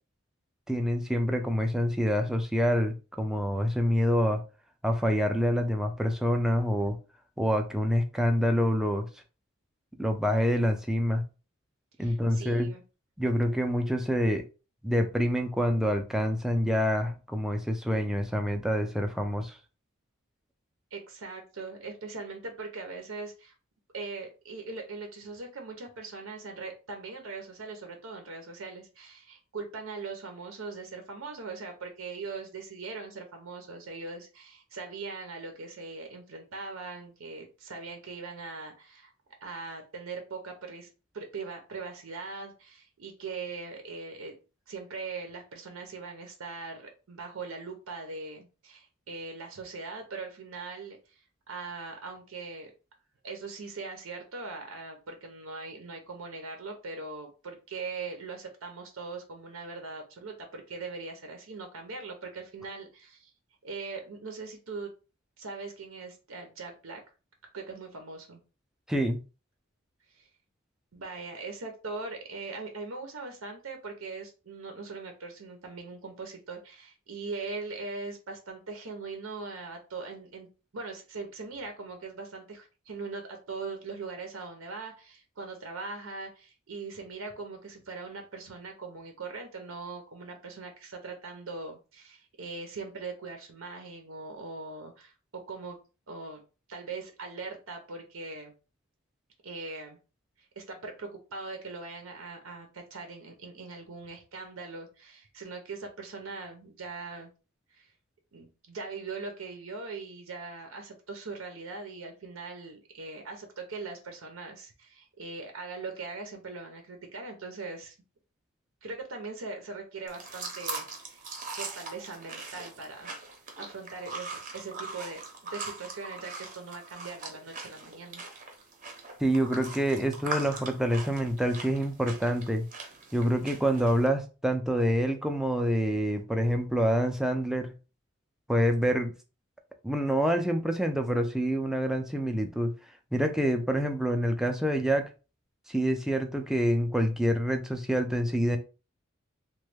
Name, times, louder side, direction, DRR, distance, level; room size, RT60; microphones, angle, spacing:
voice 1, 0.7-4.4 4.8-7.0 7.4-9.1 10.0-11.2 12.0-12.7 13.2-14.4 14.8-19.6 68.9-69.2 129.2-132.7 133.1-137.7 138.5-139.1 139.8-142.7 143.1-145.1 145.7-148.6, equal, ahead, 4 dB, 0.3 m, -27 dB
voice 2, 12.0-12.8 20.9-23.5 23.9-39.1 39.4-44.3 44.7-52.7 53.2-63.3 63.6-64.9 65.4-67.0 67.5-68.4 70.1-70.3 70.9-80.5 80.7-95.8 96.1-96.4 96.7-98.5 99.4-100.0 100.6-107.3 107.7-107.9 108.3-117.9 118.8-121.3 121.5-123.2 123.6-128.2, right 4 dB, 85° right, 4 dB, 0.7 m, -41 dB
sound 1, 120.1-134.1, right 3 dB, 40° right, 0.7 m, -41 dB
3.0 x 2.2 x 3.3 m, 0.33 s
head